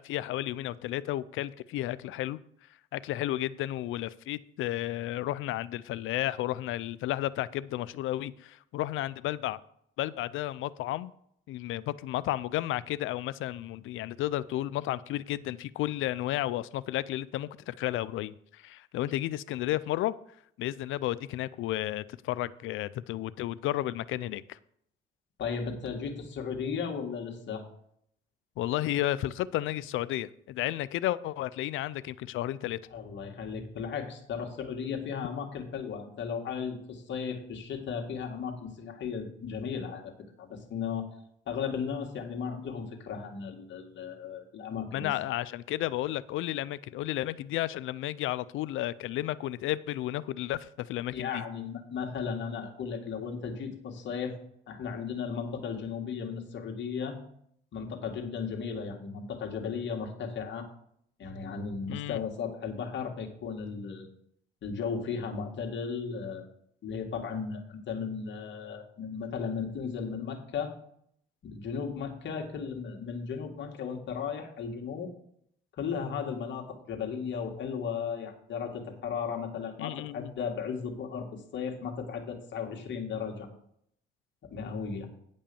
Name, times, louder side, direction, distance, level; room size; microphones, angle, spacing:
voice 1, 0.0-2.4 2.9-9.6 10.0-11.1 11.5-20.1 20.6-24.6 28.6-32.8 44.9-51.4 61.9-62.2 79.8-80.3, left 14 dB, 85° left, 0.5 m, -32 dB
voice 2, 25.4-27.6 32.9-40.1 40.4-41.1 41.5-45.1 51.1-54.4 54.7-57.2 57.7-60.7 61.2-64.1 64.6-66.5 66.8-70.7 71.4-75.1 75.8-83.5 84.5-85.1, left 6 dB, 65° left, 2.1 m, -35 dB
10.0 x 5.3 x 7.0 m
cardioid pair, 90°, 20 cm